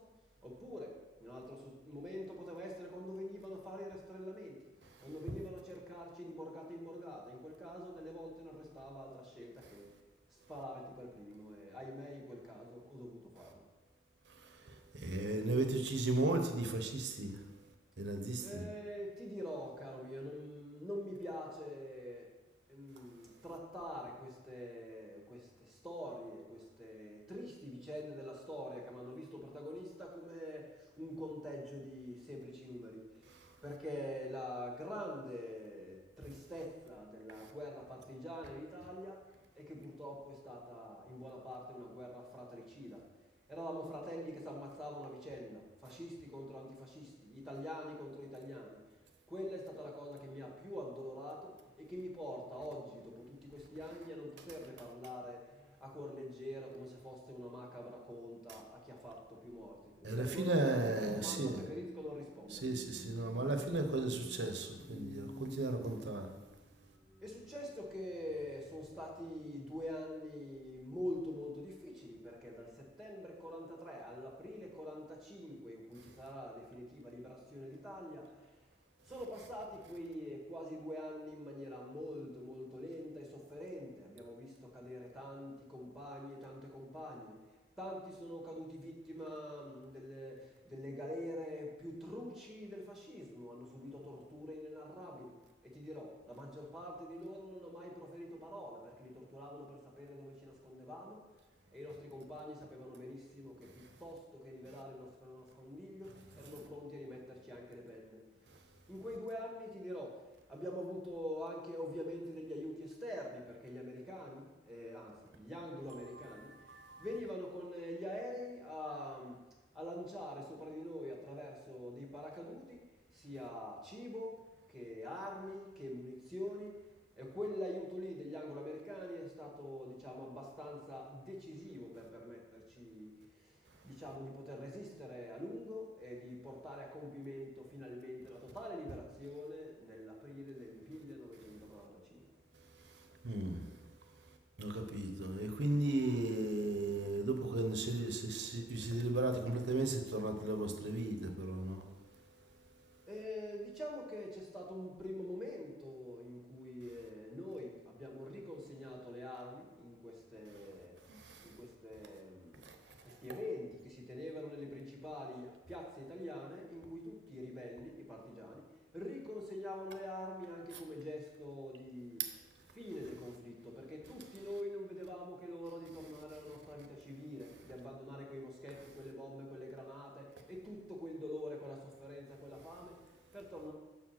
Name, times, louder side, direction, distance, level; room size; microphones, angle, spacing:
voice 1, 0.4-0.9 1.2-4.5 5.0-9.8 10.5-13.5 18.4-22.3 22.7-25.4 25.8-30.6 31.0-33.0 33.6-39.2 39.7-43.0 43.5-48.8 49.3-51.5 51.9-53.2 53.5-55.4 55.8-59.2 59.4-59.7 60.2-62.6 67.2-72.7 73.0-78.2 79.1-83.2 83.5-84.5 84.7-87.3 87.8-90.4 90.7-95.3 95.7-101.2 101.7-103.5 104.0-104.2 104.4-106.1 106.4-108.2 108.9-110.1 110.5-116.5 117.0-119.3 119.7-122.8 123.2-124.3 124.7-126.7 127.2-133.1 133.8-142.2 153.1-160.9 161.4-162.6 163.2-168.6 168.9-172.2 172.8-182.9 183.3-183.7, left 1 dB, ahead, 1.5 m, -46 dB
voice 2, 14.3-17.4 18.0-18.6 33.3-33.5 37.3-37.5 45.9-46.0 58.5-58.6 60.0-61.6 62.5-66.3 103.8-103.9 115.9-117.1 142.8-143.7 144.6-151.8 160.5-160.6 161.1-161.5 162.6-163.0 172.2-172.3, right 2 dB, 75° right, 0.9 m, -36 dB
sound 1, 59.5-70.1 70.6-70.9, left 1 dB, 25° left, 1.9 m, -53 dB
6.9 x 4.9 x 5.7 m
head